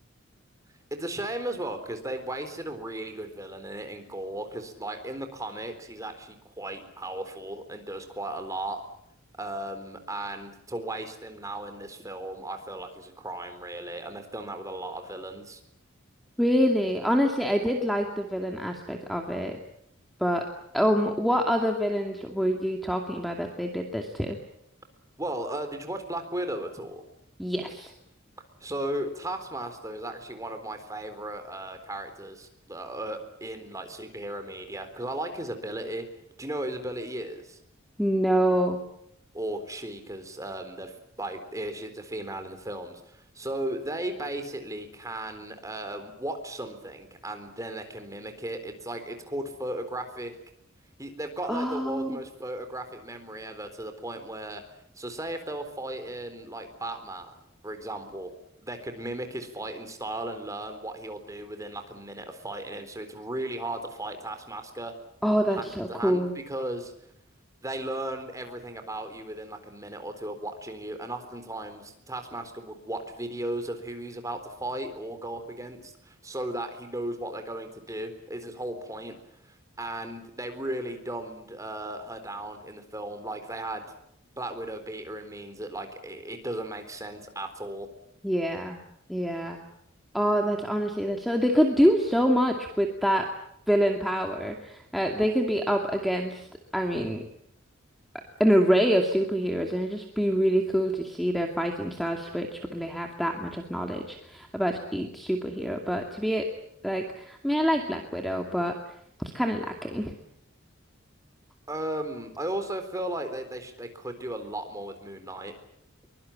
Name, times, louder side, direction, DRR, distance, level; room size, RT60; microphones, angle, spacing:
voice 1, 0.9-8.8 9.4-15.6 25.2-27.0 28.6-36.0 36.4-37.6 39.3-50.3 51.0-54.6 55.0-57.4 57.6-58.3 58.6-64.9 65.5-66.9 67.6-79.2 79.4-83.8 84.4-87.9 111.7-115.6, right 1 dB, 15° right, 7 dB, 3.9 m, -36 dB
voice 2, 16.4-19.6 20.2-20.4 20.7-24.4 27.4-27.9 38.0-38.8 51.5-52.2 65.2-66.3 88.2-88.8 89.1-89.6 90.1-93.3 93.7-96.5 96.7-97.2 98.4-102.5 102.7-106.5 106.8-108.7 109.2-110.1, equal, ahead, 2 dB, 2.3 m, -26 dB
23.5 x 23.0 x 8.7 m, 0.74 s
head